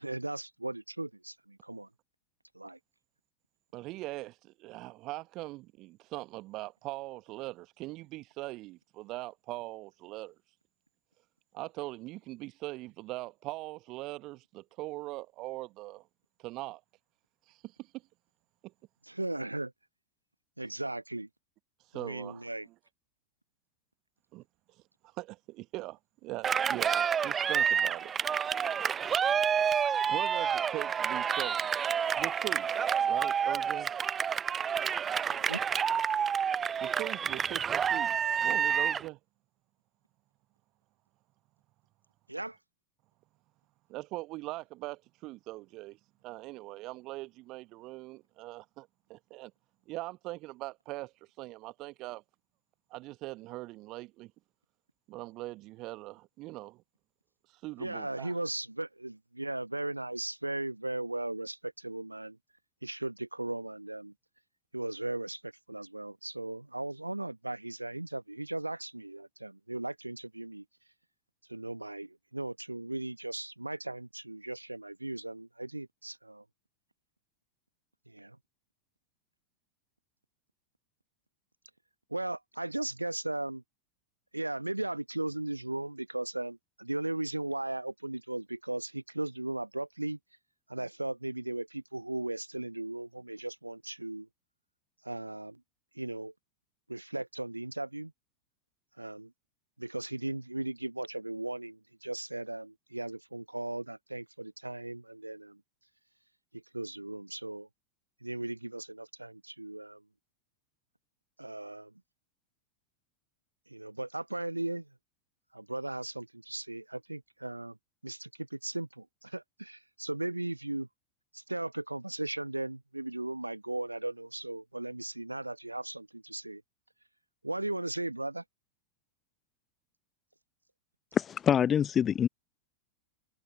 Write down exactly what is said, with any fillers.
That's what the truth is. I mean, come on, like. But he asked, how come something about Paul's letters? Can you be saved without Paul's letters? I told him, you can be saved without Paul's letters, the Torah, or the Tanakh. Exactly. I So, mean, like, uh, yeah, yeah, yeah. Just think about it. What does it take to be saved? The truth, right, O J? The truth will set you free, won't it, O J? Yep. That's what we like about the truth, O J. Uh, anyway, I'm glad you made the room. Uh, and yeah, I'm thinking about Pastor Sam. I think I've, I just hadn't heard him lately, but I'm glad you had a, you know, suitable Yeah, he time. was, ve- yeah, very nice, very, very well respectable man. He showed decorum and um, he was very respectful as well. So I was honored by his uh, interview. He just asked me that um, he would like to interview me to know my, you know, to really just my time to just share my views, and I did. So yeah. Well, I just guess um, yeah, maybe I'll be closing this room because um, the only reason why I opened it was because he closed the room abruptly, and I felt maybe there were people who were still in the room who may just want to, um, you know, reflect on the interview. Um, because he didn't really give much of a warning. He just said um, he has a phone call that thanked for the time, and then um, he closed the room. So he didn't really give us enough time to, um, um, you know. But apparently, our brother has something to say. I think, uh, Mister Keep It Simple. So maybe if you stir up a conversation, then maybe the room might go on. I don't know. So, well, let me see. Now that you have something to say, what do you want to say, brother?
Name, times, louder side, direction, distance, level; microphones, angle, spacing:
voice 1, 0.0-1.9 2.5-2.8 19.1-19.7 20.6-21.3 21.9-22.7 35.3-35.6 42.3-42.6 57.8-62.4 62.8-64.1 64.7-70.6 71.5-76.4 78.1-78.4 82.1-83.6 84.3-90.2 90.7-94.3 95.0-95.6 95.9-96.3 96.9-98.1 99.0-99.3 99.8-105.6 106.5-107.7 108.2-110.0 111.4-111.9 113.7-114.9 115.5-117.8 118.0-120.9 121.3-126.6 127.4-128.4, right 2 dB, 85° right, 1.0 m, -37 dB
voice 2, 3.7-10.3 11.5-16.1 16.4-16.8 17.4-18.0 21.8-22.5 24.3-24.4 24.7-28.1 29.6-31.7 32.1-33.9 36.8-38.2 38.4-39.2 43.9-49.5 49.9-52.2 52.9-54.3 55.1-56.8 57.5-58.4, right 19 dB, 40° right, 0.9 m, -41 dB
Cheering, 26.4-39.1, right 7 dB, 20° right, 0.5 m, -29 dB
voice 3, 131.1-132.3, left 8 dB, 25° left, 0.6 m, -25 dB
figure-of-eight pair, 90°, 0 cm